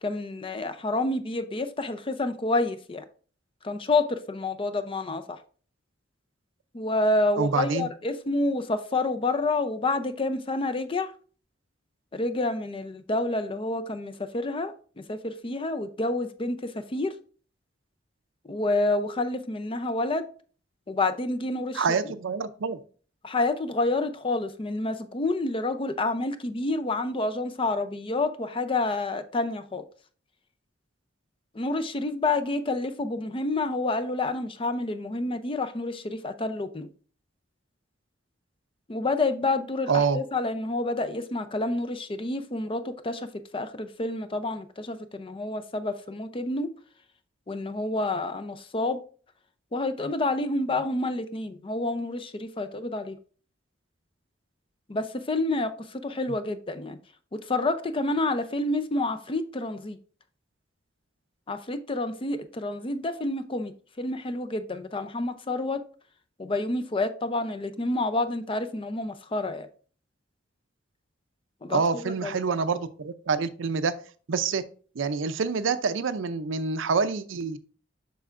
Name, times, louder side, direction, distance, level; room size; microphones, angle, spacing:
voice 1, 0.0-3.0 3.6-5.4 6.7-11.1 12.1-14.7 15.1-17.1 18.5-20.3 20.9-21.9 23.2-29.8 31.5-36.9 38.9-43.3 43.5-46.7 47.5-49.0 49.7-53.2 54.9-57.0 57.3-60.0 61.5-65.8 66.4-69.7 71.6-72.3, left 2 dB, 30° left, 0.5 m, -28 dB
voice 2, 7.4-7.9 21.7-22.8 39.9-40.2 71.7-73.9 74.3-74.6 75.0-77.6, right 5 dB, 80° right, 0.5 m, -26 dB
7.6 x 5.6 x 2.5 m
head